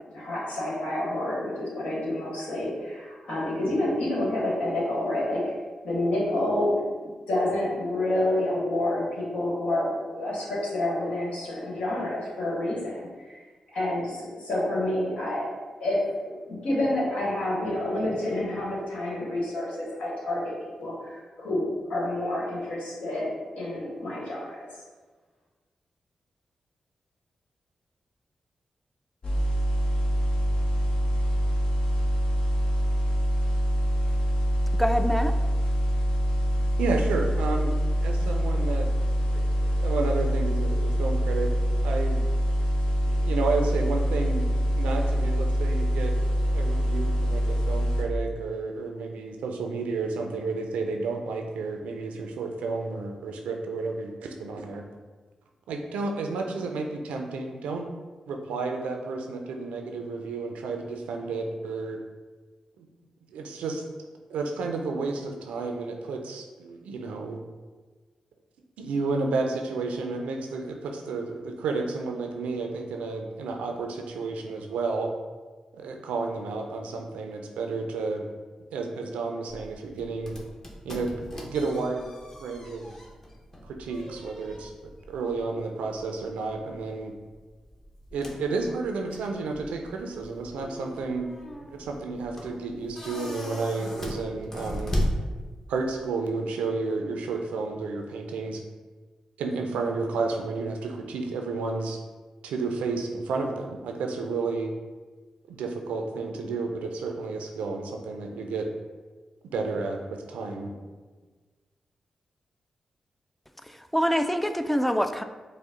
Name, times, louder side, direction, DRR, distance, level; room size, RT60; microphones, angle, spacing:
voice 1, 0.1-5.5 5.8-6.8 7.3-13.1 13.7-15.5 15.8-20.5 20.8-24.7, left 1 dB, 80° left, -5 dB, 1.3 m, -28 dB
sound 1, 29.2-48.0, equal, 60° left, 0.8 m, -25 dB
voice 2, 34.8-35.3 113.7-115.2, equal, 5° left, 8 dB, 0.4 m, -25 dB
voice 3, 36.8-37.7 38.0-38.9 39.3-41.5 41.8-42.2 43.0-46.2 46.5-54.8 55.7-57.8 58.3-62.0 62.8-62.9 63.3-63.8 64.3-67.4 68.8-75.1 75.7-78.2 78.7-80.3 80.8-82.1 82.4-82.9 83.6-84.7 85.1-87.1 88.1-91.3 91.6-94.9 95.7-98.6 99.4-102.0 102.4-104.7 105.5-108.7 109.5-110.7, right 3 dB, 90° right, 3 dB, 0.4 m, -31 dB
sound 2, 79.5-95.9, equal, 20° left, 0.8 m, -37 dB
5.1 x 2.1 x 3.7 m, 1.4 s
supercardioid pair, 45°, 2 cm